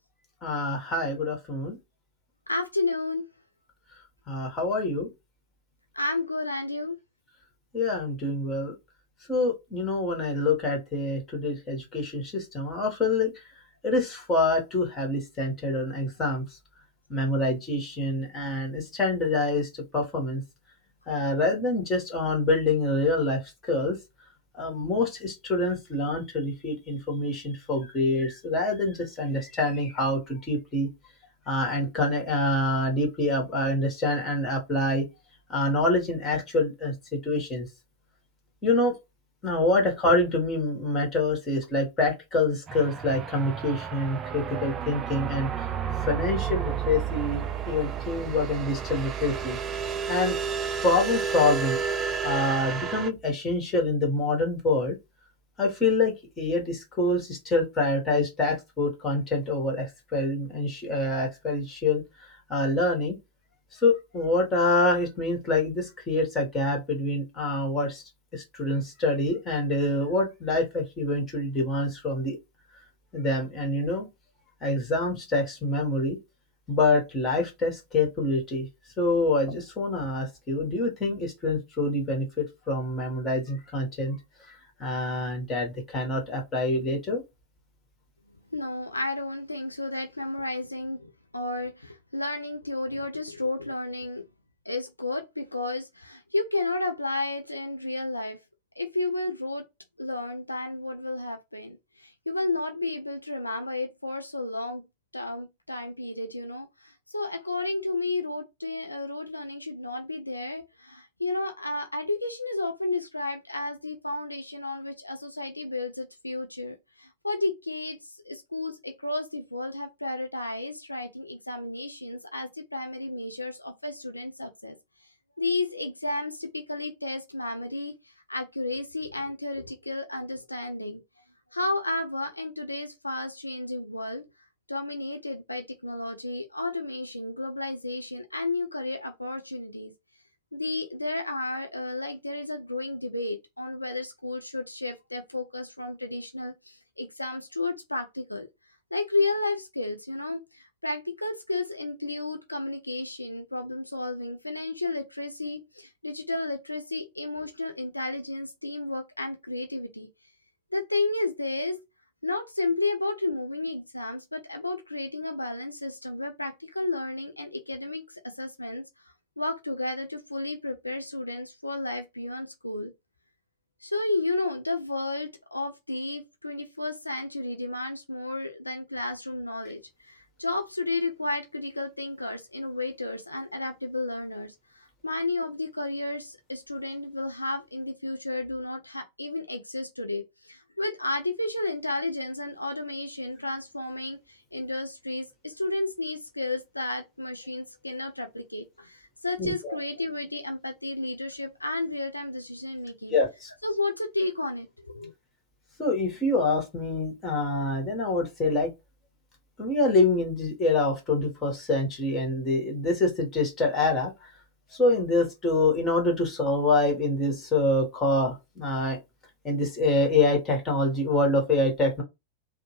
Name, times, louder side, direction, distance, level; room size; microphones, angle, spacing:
voice 1, 0.4-1.8 4.3-5.1 7.7-8.7 9.3-13.3 13.8-16.4 17.1-20.4 21.1-24.0 24.6-30.9 31.5-35.1 35.5-37.7 38.6-38.9 39.4-45.7 46.0-49.6 50.1-50.4 50.8-51.8 52.2-55.0 55.6-63.2 63.7-68.0 68.3-72.4 73.1-74.1 74.6-76.2 76.7-78.7 79.0-84.2 84.8-87.2 199.4-199.8 203.1-203.5 205.8-208.7 209.6-214.1 214.7-219.0 219.4-222.0, left 2 dB, 20° left, 1.3 m, -26 dB
voice 2, 2.5-3.3 5.9-7.0 88.5-94.3 94.7-98.4 98.8-99.7 100.0-104.8 105.1-124.8 125.4-131.0 131.5-134.2 134.7-139.9 140.5-148.5 148.9-160.1 160.7-161.8 162.2-168.8 169.4-172.9 173.8-203.2 203.6-205.1, left 2 dB, 85° left, 0.3 m, -32 dB
sound 1, 42.7-53.1, right 7 dB, 25° right, 0.3 m, -31 dB
2.8 x 2.0 x 2.9 m
figure-of-eight pair, 90°, 0 cm